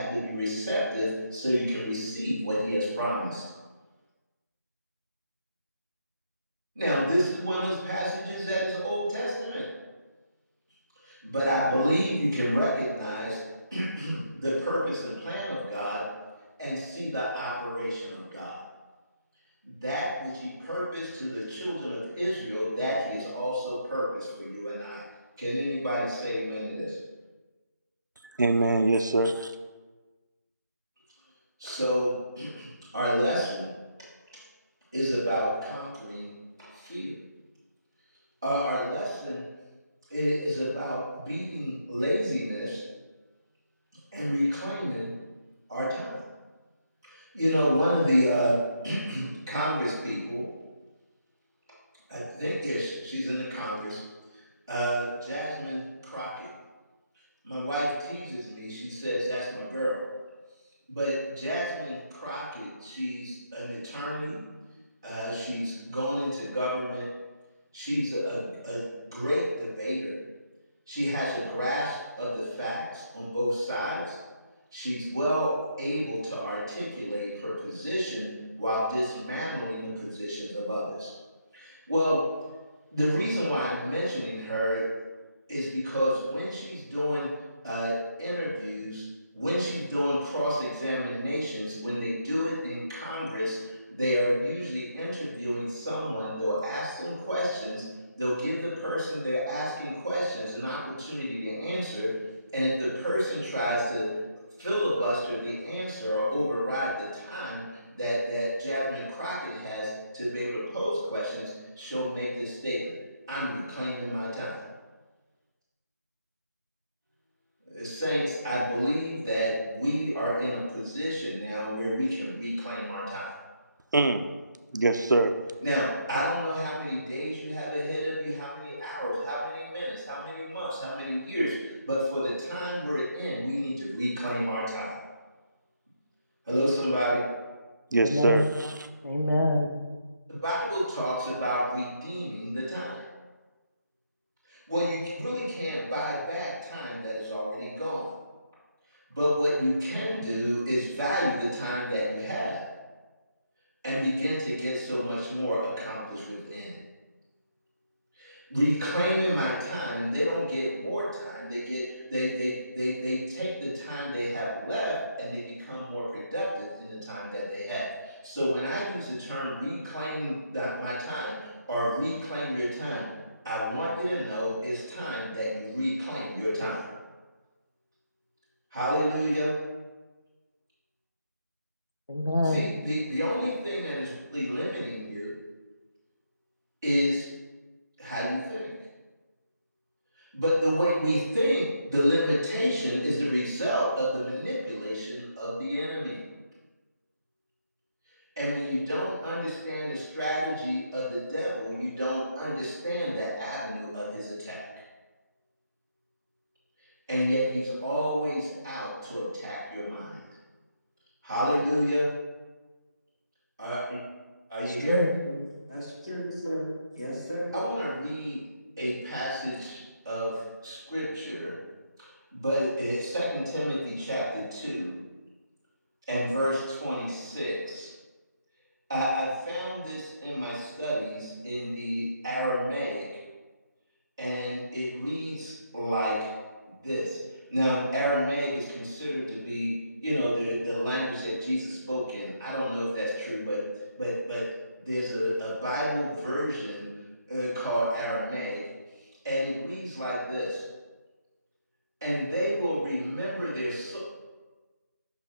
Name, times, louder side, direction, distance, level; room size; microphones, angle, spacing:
voice 1, 0.0-3.4 6.7-9.6 11.0-13.4 13.7-16.0 16.6-18.6 19.6-25.0 25.4-27.0 31.6-33.7 34.9-36.3 36.6-37.1 38.4-39.4 40.1-42.8 44.1-45.1 45.7-46.2 47.0-48.6 48.8-50.4 52.1-54.0 54.3-54.4 54.7-56.5 57.4-60.0 60.9-64.4 65.0-67.1 67.7-68.8 69.1-70.1 70.9-74.2 74.7-75.5 75.8-78.3 78.6-81.1 81.5-82.2 82.9-84.8 85.5-87.3 87.6-87.9 88.2-89.0 89.3-97.8 98.1-102.1 102.5-104.1 104.6-111.5 111.8-112.9 113.3-114.5 117.7-123.3 125.6-134.9 136.5-137.2 140.4-143.0 144.5-148.1 149.1-152.6 153.8-156.8 158.2-173.1 173.4-176.8 178.7-179.5 182.4-185.3 186.8-187.2 188.0-188.7 190.2-196.2 198.4-204.6 207.1-210.2 211.2-212.1 213.6-214.0 214.5-215.0 217.5-218.4 218.8-221.5 222.0-224.9 226.1-227.9 228.9-233.2 234.2-236.3 236.7-237.2 237.5-239.7 240.0-243.6 244.0-244.4 244.8-246.9 247.3-248.6 249.2-250.7 252.0-254.0, equal, 10° right, 1.2 m, -30 dB
voice 2, 28.4-29.5 123.9-124.3 124.7-125.4 137.9-138.5, right 2 dB, 90° right, 0.5 m, -23 dB
voice 3, 138.0-138.4 139.0-139.7 182.1-182.7 214.7-215.1, left 1 dB, 85° left, 1.0 m, -25 dB
voice 4, 215.2-217.6, equal, 15° left, 1.2 m, -35 dB
5.9 x 5.7 x 2.9 m
figure-of-eight pair, 175°, 10 cm